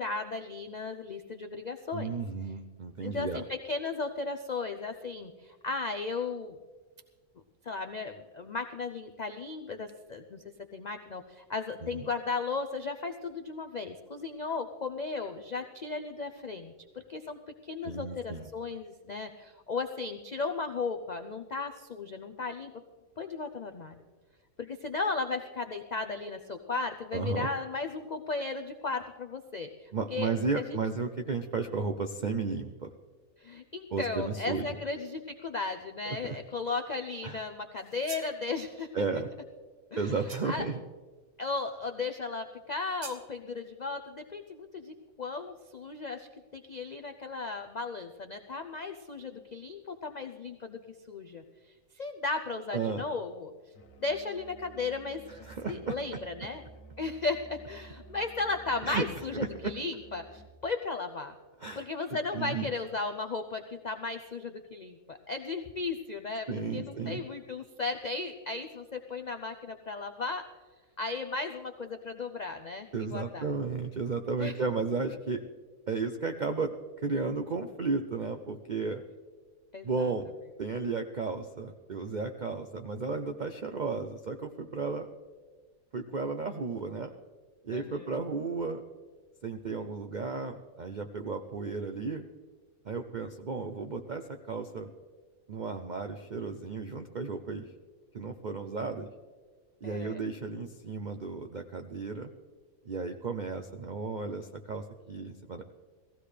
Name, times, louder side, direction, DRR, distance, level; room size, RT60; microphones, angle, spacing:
voice 1, 0.0-2.1 3.0-6.6 7.6-16.7 17.1-22.7 23.2-24.0 24.6-30.8 33.4-38.9 39.9-40.1 40.4-40.7 41.4-53.5 54.0-56.6 57.0-61.4 61.7-70.4 71.0-73.4 74.4-74.5 79.7-80.1 87.7-88.1 99.8-100.2, left 4 dB, 65° left, 6 dB, 0.4 m, -36 dB
voice 2, 1.9-3.4 11.9-12.1 17.8-18.5 27.1-27.5 29.9-32.9 33.9-34.8 36.1-36.4 37.2-37.4 38.9-39.3 40.0-40.8 52.7-53.1 55.3-56.5 58.8-59.7 61.6-62.7 66.5-67.2 72.9-75.4 75.9-79.0 79.8-80.3 80.6-85.1 85.9-87.1 87.6-88.8 89.4-92.3 92.8-94.9 95.5-97.7 98.1-99.1 99.8-102.3 102.9-105.6, right 4 dB, 65° right, 6 dB, 0.4 m, -34 dB
sound 1, 37.8-38.4 40.3-40.7 43.0-43.3, right 4 dB, 45° right, 1.3 m, -45 dB
Musical instrument, 53.7-60.6, right 3 dB, 85° left, 1.6 m, -53 dB
18.0 x 15.0 x 3.3 m, 1.4 s
omnidirectional pair, 1.6 m